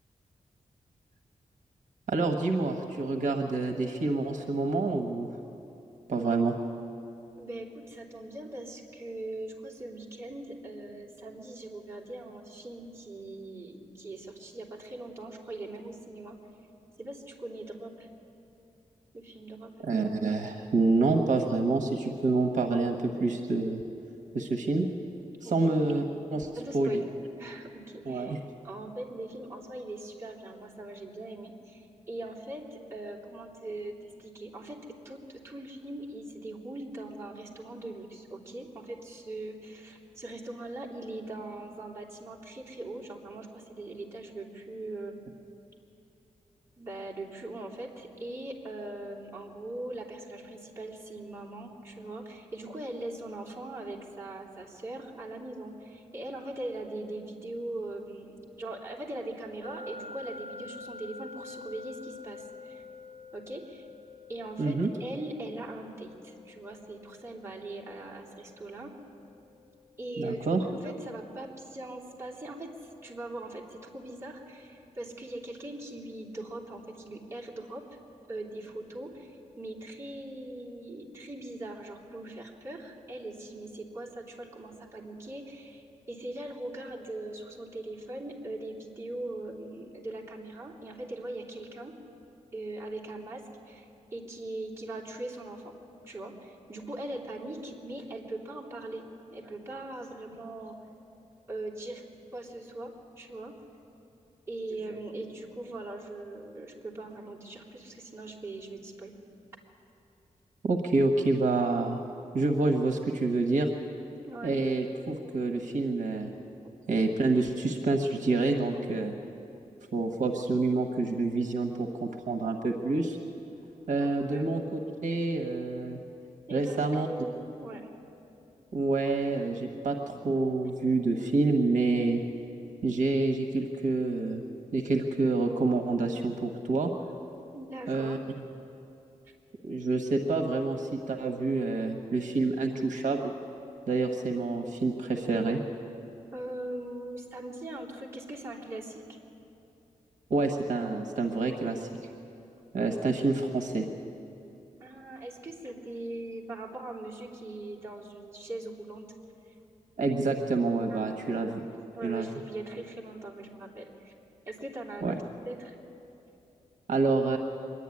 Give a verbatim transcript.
Alors dis-moi, tu regardes euh, des films en ce moment ou pas vraiment? Ben écoute, ça tombe bien parce que je crois ce week-end, euh, samedi, j'ai regardé un film qui, qui est sorti il n'y a pas très longtemps. Je crois qu'il est même au cinéma. Je sais pas si tu connais Drop, le film Drop. Euh, non, pas vraiment. Si tu peux m'en parler un peu plus de, de ce film, sans Ok, me sans pas de spoil. spoiler. Ok. Ouais. En fait, le film en soi, il est super bien. Moi, ça va, j'ai bien aimé. Et en fait, euh, comment te- t'expliquer? En fait, tout, tout le film, il se déroule dans un restaurant de luxe, ok? En fait, ce, ce restaurant-là, il est dans un bâtiment très très haut. Genre, vraiment, je crois que c'est l'étage le plus, euh, bah, le plus haut en fait. Et euh, en gros, la personnage principale, c'est une maman, tu vois. Et du coup, elle laisse son enfant avec sa, sa sœur à la maison. Et elle, en fait, elle a des, des vidéos. euh, genre, en fait, elle a des caméras et du coup, elle a des vidéos sur son téléphone pour surveiller ce qui se passe. Ok? Et en fait, Mhm. elle, elle a un date. Tu vois, c'est pour ça qu'elle va aller à, à ce resto-là. Et euh, du coup, en fait, D'accord. ça va pas bien se passer. En fait, tu vas voir, en fait, c'est trop bizarre parce qu'il y a quelqu'un qui lui drop, en fait, qui lui airdrop euh, des photos, mais très, très bizarre, genre pour lui faire peur. Elle, elle se dit, mais c'est quoi ça? Tu vois, elle commence à paniquer. Et c'est là, elle regarde euh, sur son téléphone euh, les vidéos euh, de la caméra. Et en fait, elle voit, il y a quelqu'un euh, avec un masque et qui, qui va tuer son enfant, tu vois. Du coup, elle, elle panique, mais elle peut pas en parler. Elle peut pas vraiment euh, dire quoi que ce soit, tu vois. Et, euh, et du coup, voilà, je, je peux pas vraiment te dire plus parce que sinon je vais, je vais te spoil. Ok, ok, bah je vois, je vois ce que tu veux dire. Ouais. Et je trouve que le film euh, est plein de suspense, je dirais. Donc, euh, faut, faut absolument que je le visionne pour comprendre un peu plus. Euh, de mon côté, euh, Et toi, tu... récemment, Ouais. ouais, euh, j'ai pas trop vu de films, mais j'ai j'ai quelques euh, j'ai quelques recommandations pour toi. Euh, D'accord. je sais pas vraiment si tu as vu euh, le film Intouchable. D'ailleurs, c'est mon film préféré. Euh, ça me dit un truc. Est-ce que c'est un classique? Ouais, c'est un c'est un vrai classique. Euh, c'est un film français. Ah, est-ce que c'était par rapport à un monsieur qui est dans une chaise roulante? Exactement, ouais, bah tu l'as vu. Tu Ouais, ouais, l'as je vu. l'ai vu il y a très très longtemps, mais je me rappelle. Est-ce que t'en as un autre Ouais. peut-être? Alors,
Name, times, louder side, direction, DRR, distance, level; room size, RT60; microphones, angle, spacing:
voice 1, 2.1-5.3 6.1-6.5 19.8-23.8 24.3-24.9 25.4-26.0 26.3-27.0 28.0-28.4 64.6-64.9 70.2-70.6 110.6-112.0 112.3-113.7 114.4-116.3 116.9-119.1 119.9-123.2 123.9-126.0 126.5-127.1 128.7-132.2 132.8-134.4 134.7-136.9 137.9-138.2 139.6-143.2 143.9-145.6 150.3-151.9 152.7-153.8 160.0-161.6 162.0-162.3 165.0-165.1 166.9-167.4, right 3 dB, 70° right, 3 dB, 1.2 m, -27 dB
voice 2, 7.4-16.4 17.0-18.1 19.1-19.7 25.4-25.7 26.5-27.1 27.4-45.3 46.8-62.8 63.3-63.9 64.3-69.0 70.0-78.0 78.3-92.0 92.5-95.8 96.0-100.8 101.5-102.0 102.3-103.5 104.5-109.2 114.2-114.5 118.7-118.8 124.0-124.4 126.5-127.9 137.5-138.2 146.3-149.2 152.8-153.0 154.8-159.1 159.5-159.6 160.9-161.5 161.9-164.1 164.4-165.8, right 2 dB, 20° right, -5 dB, 3.1 m, -41 dB
sound 1, 59.6-72.5, left 3 dB, 40° right, 1.7 m, -48 dB
24.0 x 11.0 x 9.8 m, 2.8 s
wide cardioid pair, 155°, 13 cm